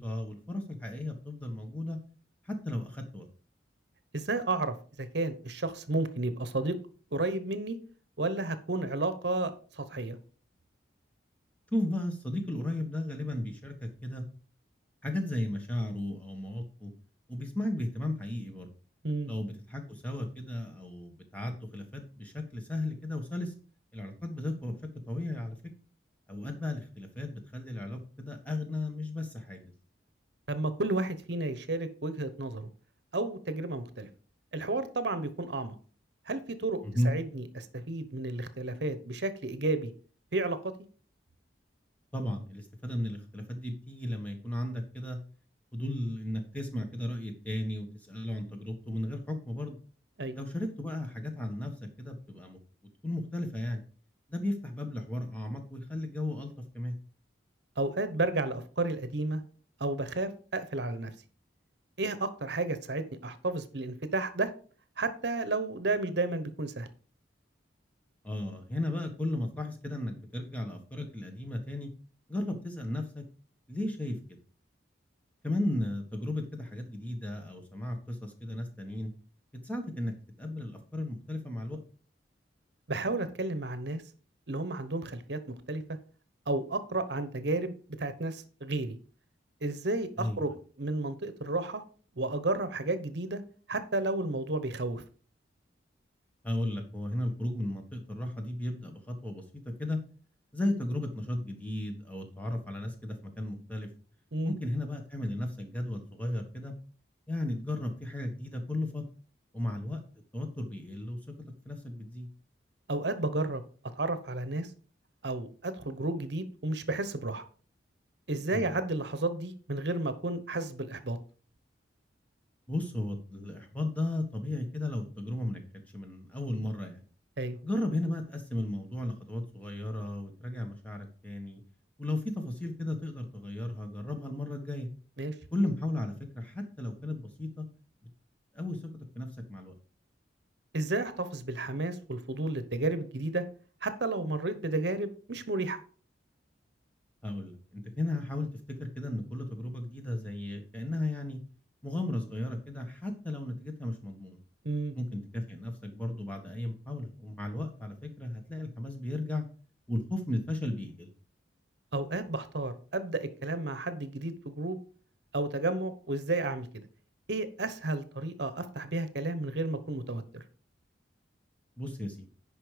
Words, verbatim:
الخطة والفرص الحقيقية بتفضل موجودة حتى لو أخدت وقت. إزاي أعرف إذا كان الشخص ممكن يبقى صديق قريب مني والّا هتكون علاقة سطحية؟ شوف بقى الصديق القريب ده غالبا بيشاركك كده حاجات زي مشاعره أو مواقفه وبيسمعك باهتمام حقيقي برضه. إمم. لو بتضحكوا سوا كده أو بتعدوا خلافات بشكل سهل كده وسلس، العلاقات بتكبر بشكل طبيعي على فكرة. أوقات بقى الاختلافات بتخلي العلاقة كده أغنى مش بس حاجز. لمّا كل واحد فينا يشارك وجهة نظره أو تجربة مختلفة، الحوار طبعًا بيكون أعمق. هل في طرق مهم. تساعدني أستفيد من الاختلافات بشكل إيجابي في علاقاتي؟ طبعًا الاستفادة من الاختلافات دي بتيجي لمّا يكون عندك كده فضول إنك تسمع كده رأي التاني وتسأله عن تجربته من غير حكم برضه. لو أيوه. شاركته بقى حاجات عن نفسك كده بتبقى م وتكون مختلفة يعني، ده بيفتح باب لحوار أعمق ويخلّي الجو ألطف كمان. أوقات بارجع لأفكاري القديمة أو باخاف أقفل على نفسي. إيه أكتر حاجة تساعدني أحتفظ بالانفتاح ده حتى لو ده مش دايمًا بيكون سهل؟ آه، هنا بقى كل ما تلاحظ كده إنك بترجع لأفكارك القديمة تاني، جرّب تسأل نفسك ليه شايف كده؟ كمان آه، تجربة كده حاجات جديدة أو سماع قصص كده ناس تانيين بتساعدك إنك تتقبل الأفكار المختلفة مع الوقت. باحاول أتكلم مع الناس اللي هم عندهم خلفيات مختلفة أو أقرأ عن تجارب بتاعة ناس غيري. إزاي أيوه. أخرج من منطقة الراحة وأجرب حاجات جديدة حتى لو الموضوع بيخوف؟ هاقول لك، هو هنا الخروج من منطقة الراحة دي بيبدأ بخطوة بسيطة كده، زي تجربة نشاط جديد أو التعرف على ناس كده في مكان مختلف. ممكن إمم. هنا بقى تعمل لنفسك جدول صغير كده، يعني تجرب فيه حاجة جديدة كل فترة، ومع الوقت التوتر بيقل وثقتك في نفسك بتزيد. أوقات باجرب أتعرف على ناس أو أدخل جروب جديد ومش باحس براحة. إزاي إمم. أعدي اللحظات دي من غير ما أكون حاسس بالإحباط؟ بُص، هو الإحباط ده طبيعي كده لو التجربة ما نجحتش من أول مرة يعني. أيوه. جرب هنا بقى تقسم الموضوع لخطوات صغيرة وتراجع مشاعرك تاني، ولو في تفاصيل كده تقدر تغيرها جربها المرة الجاية. ماشي. كل محاولة على فكرة حتى لو كانت بسيطة بتقوي ثقتك في نفسك مع الوقت. إزاي أحتفظ بالحماس والفضول للتجارب الجديدة حتى لو مريت بتجارب مش مريحة؟ هاقول لك، أنت هنا حاول تفتكر كده إن كل تجربة جديدة زي كأنها يعني مغامرة صغيرة كده حتى لو نتيجتها مش مضمونة. إمم. ممكن تكافئ نفسك برضه بعد أي محاولة، ومع الوقت على فكرة هتلاقي الحماس بيرجع والخوف من الفشل بيقل. أوقات باحتار أبدأ الكلام مع حد جديد في جروب أو تجمع، وإزاي أعمل كده؟ إيه أسهل طريقة أفتح بيها كلام من غير ما أكون متوتر؟ بُص يا سيدي،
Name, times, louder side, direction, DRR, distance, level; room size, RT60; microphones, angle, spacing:
voice 1, 0.0-2.0 2.4-3.3 11.7-14.2 15.0-16.9 17.3-18.7 19.3-23.5 23.9-24.7 25.1-25.6 26.3-29.7 36.8-37.1 42.1-45.2 45.7-49.8 50.3-51.7 52.0-52.6 53.0-53.8 54.3-56.9 68.2-71.9 72.3-73.2 73.7-74.4 75.4-79.1 79.6-81.8 90.2-90.6 96.4-100.0 100.5-103.9 104.4-106.7 107.3-109.0 109.5-110.0 110.3-111.2 111.6-112.3 118.5-118.7 122.7-127.0 127.6-131.6 132.0-134.9 135.5-137.6 138.5-138.8 139.1-139.7 147.2-151.4 151.8-154.4 154.9-159.4 159.9-161.1 171.8-172.3, left 1 dB, 10° left, 4 dB, 1.4 m, -35 dB
voice 2, 4.1-6.7 7.1-7.8 8.2-10.2 19.0-19.3 30.5-32.7 33.1-34.1 34.5-35.7 36.3-39.9 40.3-40.6 50.2-50.4 57.8-59.4 59.8-61.1 62.0-64.5 65.0-66.9 82.9-84.0 84.5-85.8 86.5-89.0 89.6-91.8 92.2-93.4 93.7-95.0 104.3-104.5 112.9-113.6 114.0-114.7 115.2-117.4 118.3-121.2 127.4-127.6 135.2-135.3 140.7-143.4 143.8-145.8 154.6-154.9 161.9-164.8 165.3-166.7 167.3-170.4, right 2 dB, 60° right, 12 dB, 1.0 m, -32 dB
9.9 x 5.3 x 5.0 m, 0.40 s
head